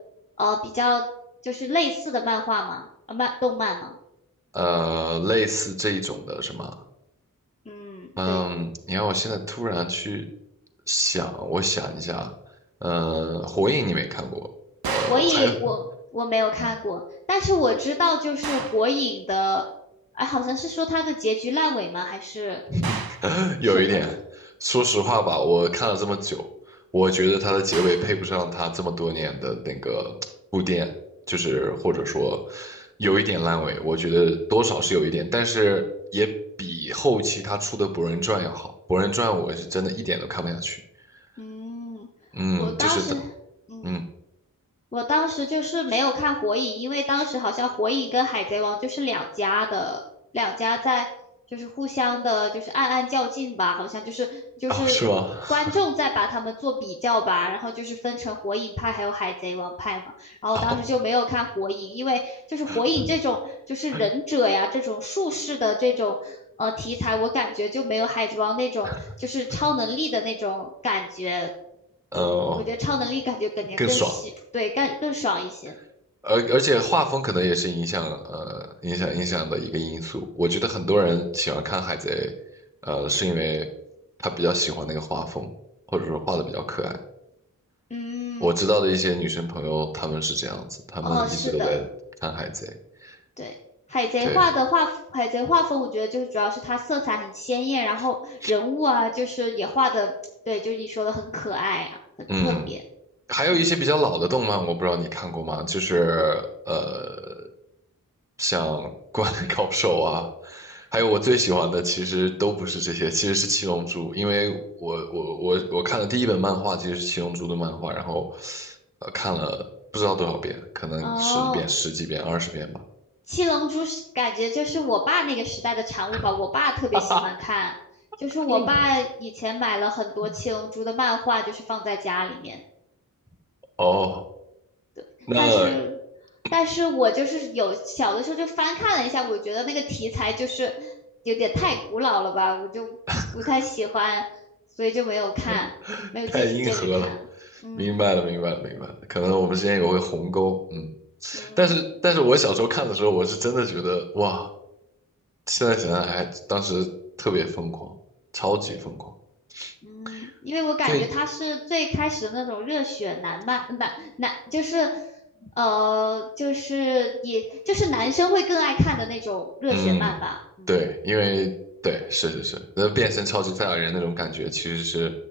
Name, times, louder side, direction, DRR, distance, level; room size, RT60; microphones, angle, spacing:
voice 1, 0.4-1.1 1.4-3.9 7.7-8.4 15.1-15.8 16.1-17.0 17.3-19.6 20.1-22.6 23.6-24.0 41.4-42.1 42.6-43.3 43.7-43.9 44.9-50.0 50.3-51.1 51.5-55.0 55.5-71.5 72.1-72.3 72.5-75.7 87.9-88.5 91.0-91.8 93.4-93.5 93.9-100.1 100.5-101.9 102.2-102.8 103.5-103.6 121.0-121.6 123.3-127.7 128.2-132.6 135.4-135.9 136.5-140.9 141.3-142.9 143.3-144.2 144.8-145.7 146.1-147.2 147.6-147.9 151.3-151.6 159.8-165.1 165.4-170.7, left 2 dB, 20° left, 3 dB, 0.7 m, -25 dB
voice 2, 4.5-6.7 8.2-10.2 10.9-12.3 12.8-14.5 14.9-15.5 16.6-16.7 22.7-30.2 30.5-30.9 31.3-35.8 36.1-36.3 36.6-40.8 42.3-43.0 43.8-44.0 45.9-46.0 54.7-55.8 60.5-60.8 62.7-63.1 63.9-64.0 68.8-69.0 69.5-69.6 72.1-72.6 73.8-74.2 76.2-82.3 82.8-83.7 84.2-85.5 85.9-86.9 88.4-91.8 92.2-92.7 93.0-93.2 94.2-94.4 98.4-98.5 102.3-102.7 103.3-107.5 108.4-118.8 119.0-119.7 119.9-122.8 126.1-126.2 127.1-127.2 128.5-128.7 133.8-134.2 135.3-135.7 143.1-143.5 145.5-145.6 145.8-147.1 147.4-151.0 151.2-154.5 155.5-156.9 157.2-157.9 158.3-159.1 159.5-159.7 160.1-160.3 160.8-161.0 169.7-170.1 170.7-171.5 171.8-175.1, equal, 10° right, 6 dB, 0.9 m, -25 dB
sound 1, 14.8-15.4 18.4-18.9 22.8-23.3 27.7-28.2, right 7 dB, 85° right, 0.5 m, -31 dB
10.0 x 7.9 x 2.4 m, 0.85 s
wide cardioid pair, 50°, 35 cm